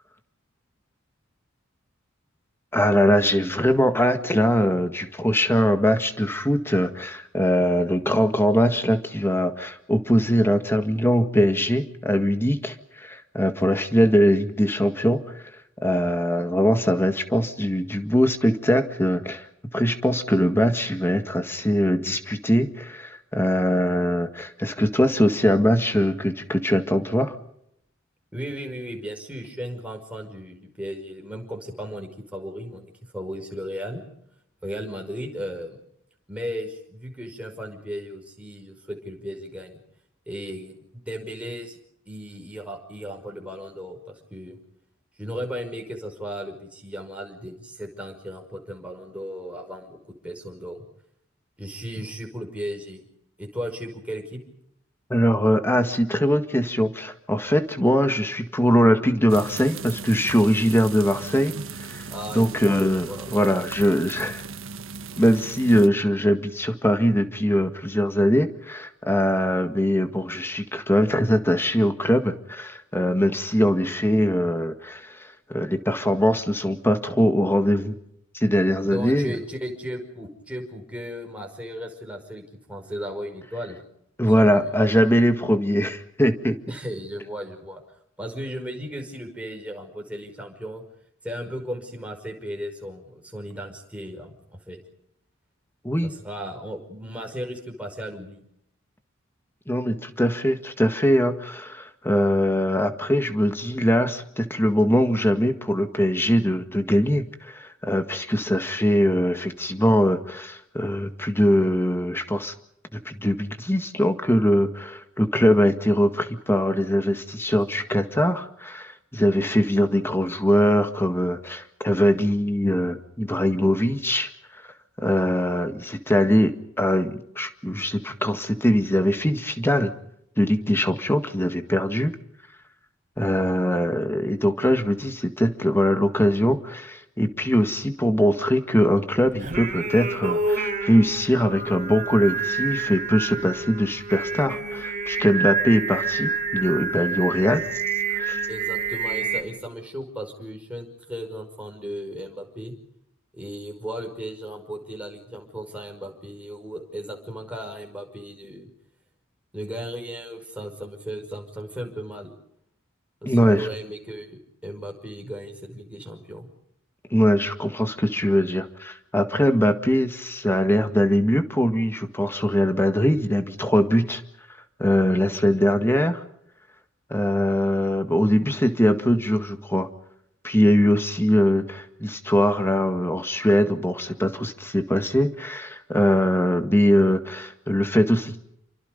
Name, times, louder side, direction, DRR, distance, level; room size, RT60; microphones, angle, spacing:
voice 1, 2.7-15.4 15.8-19.4 19.7-27.4 55.1-61.5 61.8-62.0 62.3-64.4 65.2-78.0 78.3-79.4 84.2-86.6 95.8-96.1 99.7-112.5 112.9-124.6 125.0-129.9 130.4-132.2 133.2-147.7 148.1-148.4 163.3-163.7 167.1-174.2 174.8-176.2 177.1-179.9 180.4-188.4, equal, 10° left, 8 dB, 1.8 m, -22 dB
voice 2, 28.3-34.0 34.6-35.8 36.3-39.8 40.3-41.8 42.1-44.6 45.2-50.8 51.6-53.0 53.4-54.4 62.1-63.3 78.8-83.8 84.4-84.7 86.7-87.8 88.2-90.8 91.2-94.8 96.0-98.4 147.3-147.5 148.5-152.7 153.3-158.7 159.5-162.3 163.2-166.5, equal, 5° right, 2 dB, 5.4 m, -35 dB
sound 1, 59.3-65.9, right 5 dB, 80° right, 1.4 m, -37 dB
Singing, 139.4-149.4, right 4 dB, 40° right, 3.4 m, -28 dB
29.0 x 25.0 x 5.4 m, 0.74 s
head